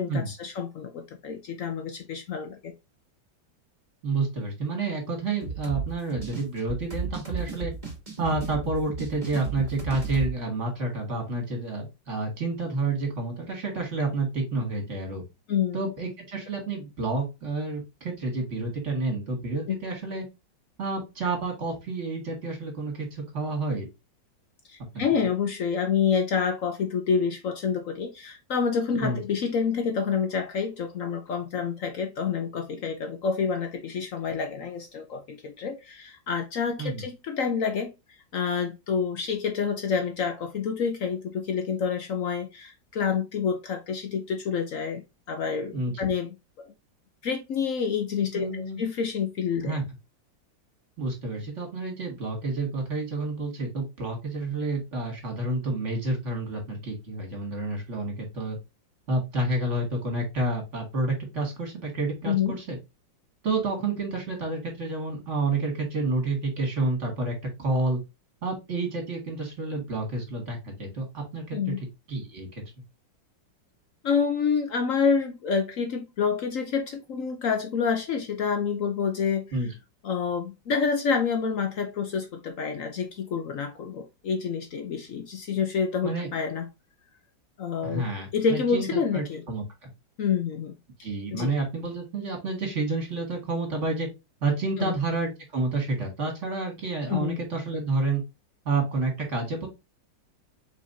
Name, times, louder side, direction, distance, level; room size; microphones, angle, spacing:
voice 1, 0.0-2.7 15.5-15.8 19.7-19.8 24.7-37.9 38.3-45.0 45.3-46.7 47.2-48.5 48.8-49.7 62.2-62.5 71.5-71.8 74.0-79.6 80.0-86.7 87.6-88.0 88.3-89.4 90.2-90.8 91.3-91.5 94.8-95.0 97.1-97.4, left 6 dB, 65° left, 0.8 m, -28 dB
voice 2, 4.0-7.7 8.2-15.2 15.7-20.3 20.8-23.9 24.9-25.0 29.0-29.2 36.8-37.0 45.7-46.1 48.3-48.8 49.6-49.8 51.0-58.6 59.1-62.8 63.4-68.0 68.4-71.7 72.1-72.6 79.5-79.7 86.0-86.3 87.8-89.9 91.0-94.1 94.4-98.2 98.7-99.7, right 2 dB, 40° right, 2.1 m, -29 dB
sound 1, 5.4-10.3, right 5 dB, 20° right, 1.9 m, -34 dB
4.9 x 4.1 x 2.7 m
omnidirectional pair, 2.1 m